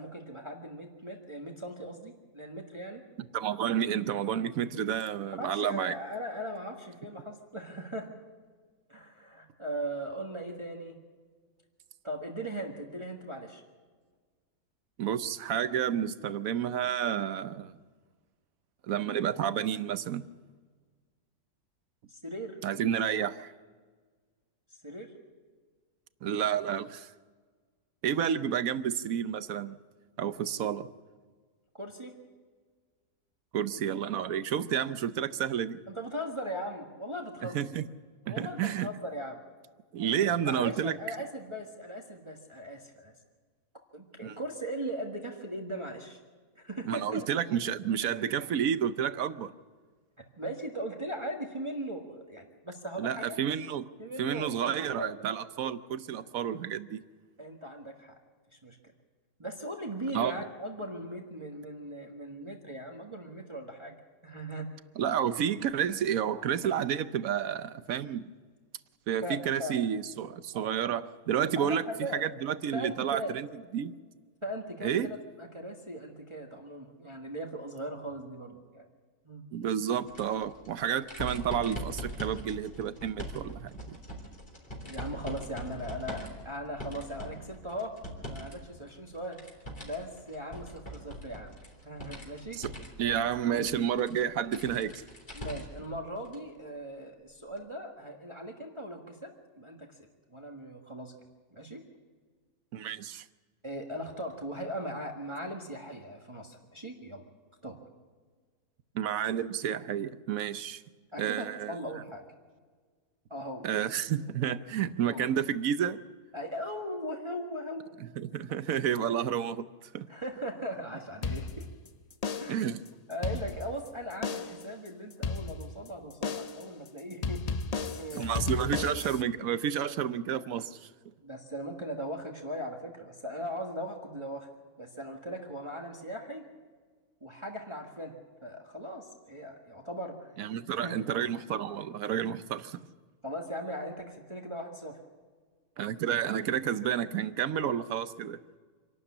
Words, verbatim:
ممكن تبقى تعدي ال مية متر مية سم قصدي للمتر يعني. انت موضوع المي... انت موضوع ال مية متر ده معلق معاك. انا انا ما اعرفش في اللي حصل. آه قلنا ايه تاني؟ طب اديني هنت اديني هنت معلش. بص، حاجة بنستخدمها لما نبقى تعبانين مثلا، السرير. عايزين نريح. السرير. لا لا لا. ايه بقى اللي بيبقى جنب السرير مثلا او في الصالة؟ كرسي. كرسي. الله ينور عليك. شفت يا عم؟ مش قلت لك سهلة دي؟ انت بتهزر يا عم، والله بتهزر. والله انت بتهزر يا عم. ليه يا عم؟ ده انا قلت لك. انا اسف بس انا اسف بس انا اسف انا اسف الكرسي ايه اللي قد كف الايد ده؟ معلش. ما انا قلت لك مش مش قد كف الايد، قلت لك اكبر. ماشي، انت قلت لي عادي في منه يعني، بس هقول لك لا، في منه في منه صغير بتاع الاطفال، كرسي الاطفال والحاجات دي. انت عندك حق، مش مشكله، بس قول لي كبير يعني اكبر من متر من من من متر يا عم، اكبر من متر ولا حاجه. لا، هو في كراسي، هو الكراسي العاديه بتبقى فاهم، في في كراسي صغيره دلوقتي. بقول لك في حاجات دلوقتي اللي طلعت ترند دي فانتيكات ايه بتبقى كراسي انتيكات عموما يعني، اللي هي بتبقى صغيره خالص دي برضه يعني. بالظبط. اه وحاجات كمان طالعه لقصر الكبابجي اللي هي بتبقى اتنين متر ولا حاجه. يا عم خلاص يا عم، انا انا انا خلاص يا عم، انا كسبت اهو، ما عدتش عشرين سؤال بس يا عم. صفر صفر يا عم. ماشي يا عم، ماشي. المره الجايه حد فينا هيكسب. ماشي، المره دي آه السؤال ده هيقل عليك انت، ولو كسبت يبقى انت كسبت وانا خلاص كده. ماشي ماشي. آه انا اخترت، وهيبقى مع... معالم سياحيه في مصر. ماشي، يلا اختار. معالم سياحيه. ماشي. آه... اول حاجه اهو. المكان ده في الجيزه. ايوه هو هو هو. يبقى الاهرامات. عاش عليك. قايل لك بص، انا عامل حسابي ان انت اول ما توصل هتوصل اول ما تلاقيه. ما اصل ما فيش اشهر من ما فيش اشهر من كده في مصر. بس انا ممكن ادوخك شويه على فكره، بس انا عاوز ادوخك كنت ادوخك، بس انا قلت لك هو معلم سياحي وحاجه احنا عارفينها، فخلاص هي يعتبر يعني. انت را... انت راجل محترم والله، راجل محترم. خلاص يا عم، يعني انت كسبتني كده واحد صفر. انا كده انا كده كسبانك. هنكمل ولا خلاص كده؟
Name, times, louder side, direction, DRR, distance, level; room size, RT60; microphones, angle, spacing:
voice 1, 0.0-3.0 5.4-8.1 8.9-11.0 12.0-13.6 22.1-22.6 24.8-25.1 31.8-32.1 35.9-37.6 38.3-39.4 40.2-43.1 43.9-46.2 46.6-47.3 50.2-53.4 54.0-55.1 57.4-58.2 58.5-58.8 59.4-64.0 64.2-64.7 69.2-69.8 71.6-72.2 72.7-73.4 74.4-78.9 79.2-79.4 84.8-88.0 88.3-89.4 89.8-91.5 91.8-92.6 93.5-93.7 95.3-100.0 100.3-101.1 101.5-101.8 103.6-107.2 107.6-107.8 111.1-112.3 113.3-113.9 115.1-115.2 116.3-117.9 120.1-121.7 122.3-122.7 123.1-127.4 128.0-128.4 128.8-128.9 131.2-134.5 134.8-136.5 137.2-138.2 138.4-140.3 140.8-141.0 143.2-145.0, equal, 20° right, 1 dB, 1.6 m, -39 dB
voice 2, 3.3-5.9 15.0-17.7 18.9-20.2 22.6-23.5 26.2-27.1 28.0-29.8 30.2-30.9 33.5-35.8 37.4-37.8 38.3-38.9 39.9-41.0 44.2-44.3 46.8-49.5 53.0-53.9 54.2-57.0 60.1-60.3 65.0-68.3 69.1-71.8 72.1-73.5 73.7-73.9 74.8-75.1 79.5-84.0 92.6-92.7 93.0-94.9 102.7-103.2 108.9-110.8 111.2-111.7 113.6-116.0 118.2-120.1 122.5-122.8 128.1-130.9 140.4-142.8 145.8-148.4, right 9 dB, 65° right, 13 dB, 1.2 m, -30 dB
sound 1, 80.0-88.5 88.8-95.8 96.2-96.4 97.6-97.7, equal, 35° left, 3.8 m, -42 dB
sound 2, 121.2-121.9 122.2-122.7 123.1-123.9 124.2-124.7 125.2-125.9 126.2-126.7 127.2-129.2, left 4 dB, 60° left, 0.4 m, -34 dB
26.0 x 12.5 x 8.6 m, 1.5 s
omnidirectional pair, 1.6 m